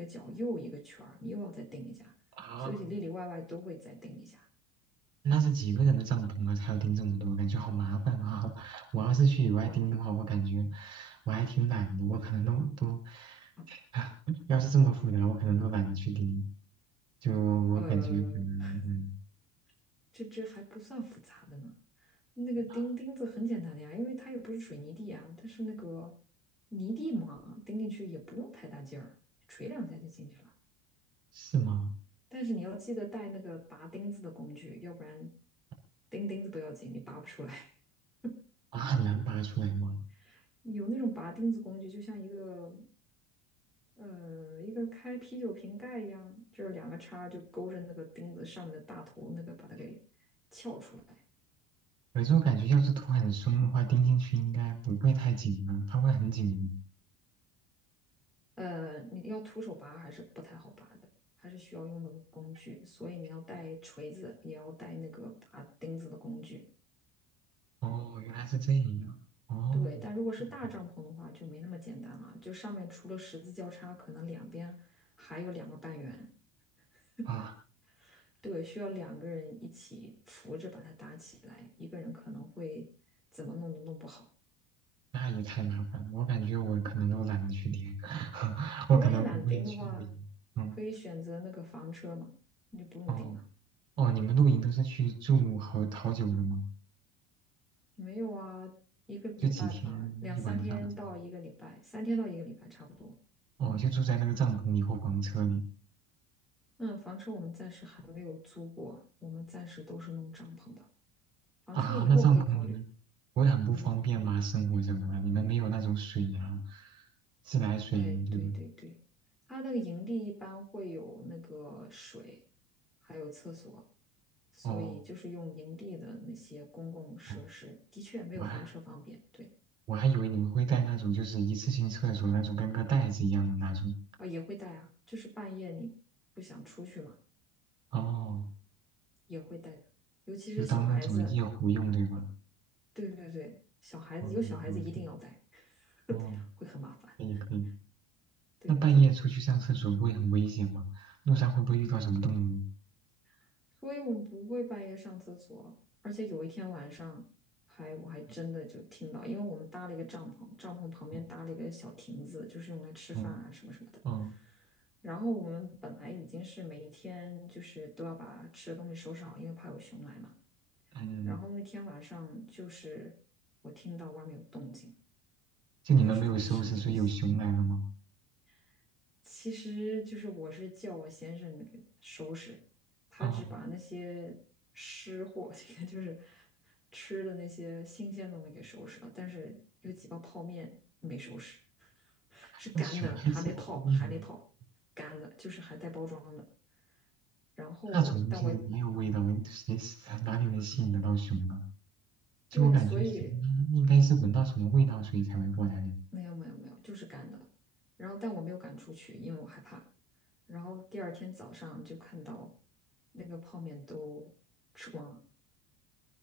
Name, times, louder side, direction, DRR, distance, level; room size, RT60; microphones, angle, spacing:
voice 1, 0.0-2.1 2.6-4.5 9.6-9.8 17.8-18.8 20.1-21.7 22.4-26.1 26.7-29.1 29.5-30.4 32.3-35.3 36.1-37.7 38.2-38.3 40.2-42.9 44.0-50.0 50.5-51.2 58.6-61.0 61.4-66.6 69.7-76.3 77.2-77.3 78.0-82.9 83.3-84.2 89.0-90.1 90.7-92.3 92.7-93.4 98.0-98.7 99.1-103.2 103.6-103.8 106.8-110.9 111.7-112.7 113.7-113.8 117.9-119.0 119.5-122.4 123.0-123.8 124.5-129.5 134.2-135.9 136.4-137.1 139.3-139.8 140.3-141.3 143.0-143.6 143.8-147.4 148.6-148.8 153.8-155.7 156.0-157.2 157.7-163.8 164.2-164.5 165.0-170.3 171.2-173.1 173.6-174.9 176.1-176.9 178.5-178.6 179.2-182.6 183.1-184.3 184.7-186.5 186.9-190.7 191.0-191.9 192.3-194.4 195.0-196.4 197.6-198.6 202.5-203.4 206.1-207.5 208.0-209.8 210.5-212.5 213.1-214.3 214.7-215.2, equal, ahead, -3 dB, 3.6 m, -41 dB
voice 2, 2.4-2.7 5.2-16.4 17.2-19.1 31.3-31.9 38.7-40.0 52.1-56.7 67.8-69.2 69.5-69.9 77.3-77.5 85.1-90.0 90.5-90.8 93.1-93.4 94.0-96.6 99.4-100.8 103.6-105.6 111.7-112.8 113.4-117.1 117.4-118.6 124.6-125.0 127.3-127.4 128.3-128.7 129.9-133.9 137.9-138.5 140.6-142.3 144.2-145.0 146.1-146.3 147.2-147.7 148.7-152.6 161.1-161.2 163.1-163.3 164.0-164.3 170.9-171.3 175.8-177.8 183.2-183.4 192.5-193.3 193.7-194.2 197.9-201.6 202.5-203.1 203.3-206.0, right 7 dB, 40° right, 3 dB, 4.8 m, -29 dB
27.0 x 9.7 x 2.7 m, 0.39 s
cardioid pair, 145°, 12 cm